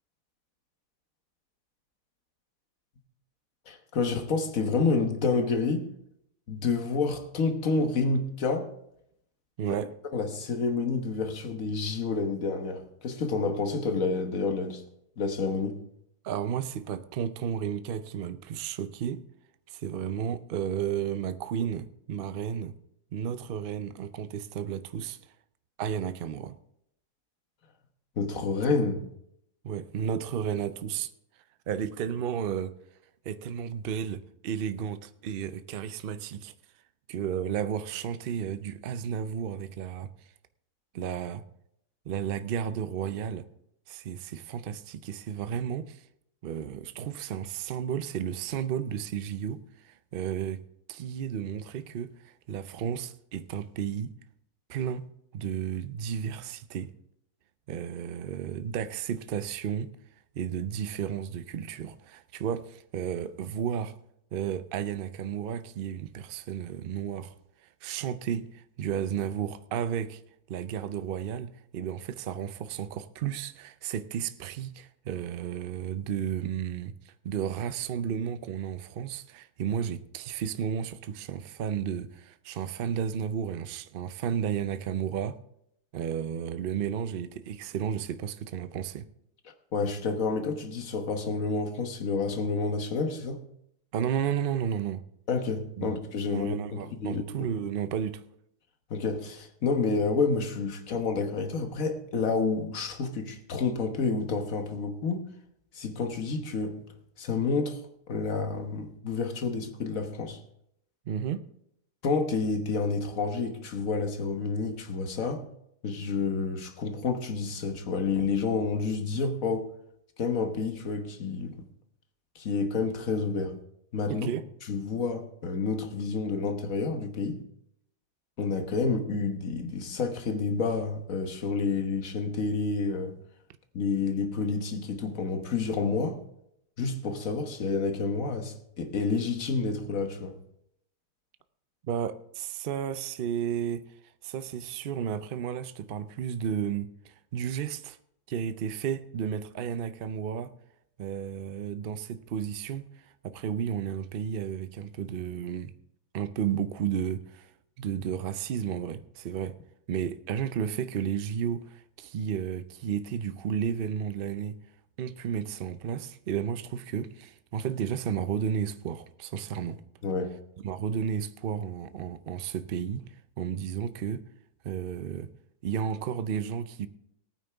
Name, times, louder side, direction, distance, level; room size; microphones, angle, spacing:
voice 1, 3.7-5.9 6.5-8.7 10.1-14.8 15.2-15.8 28.2-29.0 89.7-93.4 95.3-97.5 98.9-105.3 105.7-106.8 107.2-107.8 108.1-110.4 112.0-115.4 115.8-119.7 120.2-121.7 122.3-123.5 123.9-124.3 124.7-127.4 128.4-133.2 133.7-136.2 136.8-140.4 170.0-170.3, left 4 dB, 60° left, 1.6 m, -29 dB
voice 2, 9.6-9.9 16.2-19.2 19.7-22.8 23.1-25.2 25.8-26.6 29.6-31.1 31.7-32.7 33.2-36.5 37.1-40.1 40.9-41.4 42.1-43.5 43.9-46.0 46.4-54.1 54.7-55.1 55.3-56.9 57.7-59.9 60.3-63.9 64.3-67.3 67.8-70.2 70.5-85.4 85.9-89.1 93.9-95.0 95.8-95.9 96.3-98.2 111.1-111.4 124.1-124.4 141.8-143.9 144.2-148.0 148.3-150.5 151.0-155.7 156.1-157.5 157.8-159.6 159.9-164.6 165.0-169.8 170.6-173.1 173.4-174.2 174.6-175.3 175.6-176.9, right 8 dB, 75° right, 0.5 m, -33 dB
18.5 x 9.1 x 3.4 m
omnidirectional pair, 1.7 m